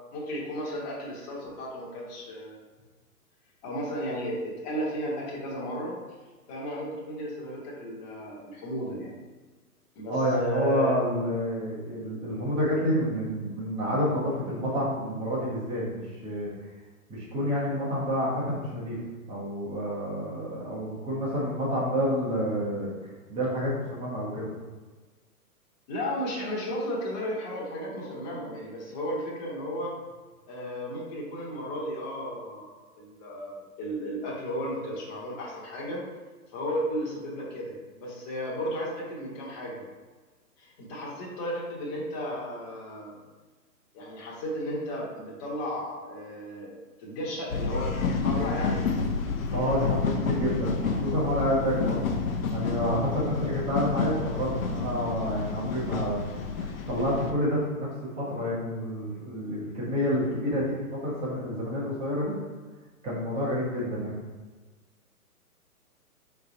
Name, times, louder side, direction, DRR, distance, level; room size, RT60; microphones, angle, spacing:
voice 1, 0.1-2.6 3.6-6.0 6.5-9.2 9.9-10.9 25.9-29.9 30.5-36.0 36.5-39.9 40.6-43.2 43.9-47.9 48.2-48.9 53.2-53.5, equal, 25° left, -5 dB, 1.4 m, -34 dB
voice 2, 10.1-16.5 17.1-19.0 19.3-22.9 23.3-24.5 49.5-52.0 52.5-56.2 56.9-62.3 63.0-64.1, equal, 10° right, -7 dB, 1.3 m, -29 dB
sound 1, 47.5-57.3, left 4 dB, 60° left, 0.9 m, -30 dB
3.9 x 3.5 x 3.9 m, 1.3 s
hypercardioid pair, 145°, 46 cm